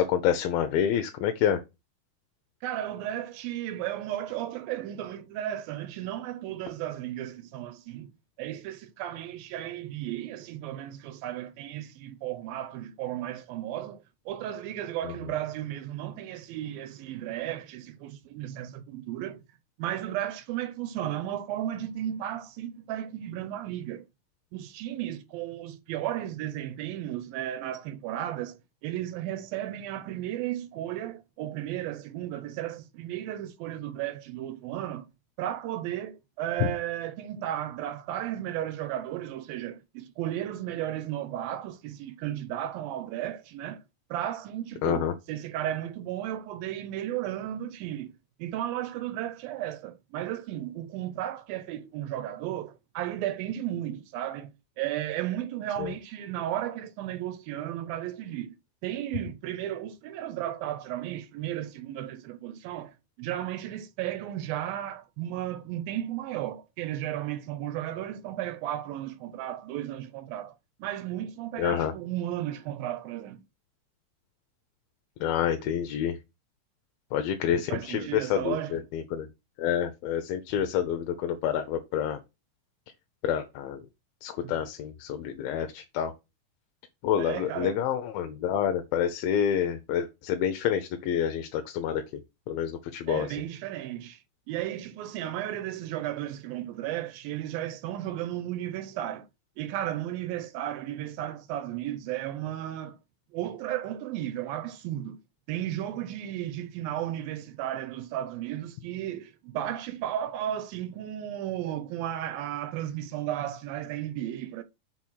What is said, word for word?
acontece uma vez? Como é que é? Cara, o draft é uma ótima- outra pergunta muito interessante. Não é todas as ligas que são assim. É especificamente a N B A, assim, pelo menos que eu saiba, que tem esse formato de forma mais famosa. Outras ligas, igual aqui no Uhum. Brasil mesmo, não tem esse, esse draft, esse costume, assim, essa cultura. Mas o draft, como é que funciona? É uma forma de tentar sempre estar equilibrando a liga. Os times com os piores desempenhos, né, nas temporadas, eles recebem a primeira escolha, ou primeira, segunda, terceira, essas primeiras escolhas do draft do outro ano, para poder é, tentar draftarem os melhores jogadores, ou seja, escolher os melhores novatos que se candidatam ao draft, né? Para assim, tipo, Aham. se esse cara é muito bom, eu poder ir melhorando o time. Então a lógica do draft é essa. Mas assim, o contrato que é feito com o jogador, aí depende muito, sabe? É, é muito Sim. realmente na hora que eles estão negociando para decidir. Tem primeiro, os primeiros draftados, geralmente, primeira, segunda, terceira posição, geralmente eles pegam já uma, um tempo maior, porque eles geralmente são bons jogadores, então pega quatro anos de contrato, dois anos de contrato. Mas muitos vão pegar, tipo, Aham. um ano de contrato, por exemplo. Ah, entendi. Pode crer, Faz sempre tive sentido essa essa dúvida, lógica? assim, quando... É, eu sempre tive essa dúvida quando eu parava pra, pra ah, escutar, assim, sobre draft e tal. Pô, É, le- cara. legal, mano, da hora. Parece ser, parece ser bem diferente do que a gente tá acostumado aqui, pelo menos no futebol, É bem assim. diferente. E aí, tipo assim, a maioria desses jogadores que vão pro draft, eles já estão jogando no universitário. E, cara, no universitário, o universitário dos Estados Unidos é uma outra, outro nível, é um absurdo. Tem jogo de, de final universitária dos Estados Unidos que bate pau a pau, assim, com, com a, a transmissão das finais da N B A, por exemplo.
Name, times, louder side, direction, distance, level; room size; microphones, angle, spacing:
voice 1, 0.0-1.6 15.0-15.1 44.8-45.1 55.8-55.9 71.6-71.9 75.2-76.2 77.1-79.3 79.6-82.2 83.2-83.8 84.2-86.1 87.0-92.0 92.5-93.3, left 9 dB, 80° left, 2.6 m, -28 dB
voice 2, 2.6-8.1 8.4-19.4 19.8-24.0 24.5-35.1 35.4-43.8 44.1-48.1 48.4-58.5 58.8-73.4 77.7-78.8 84.4-84.6 87.2-87.8 93.1-99.3 99.6-103.0 103.3-105.2 105.5-114.6, right 12 dB, 80° right, 2.4 m, -34 dB
7.2 x 4.4 x 6.3 m
omnidirectional pair, 4.4 m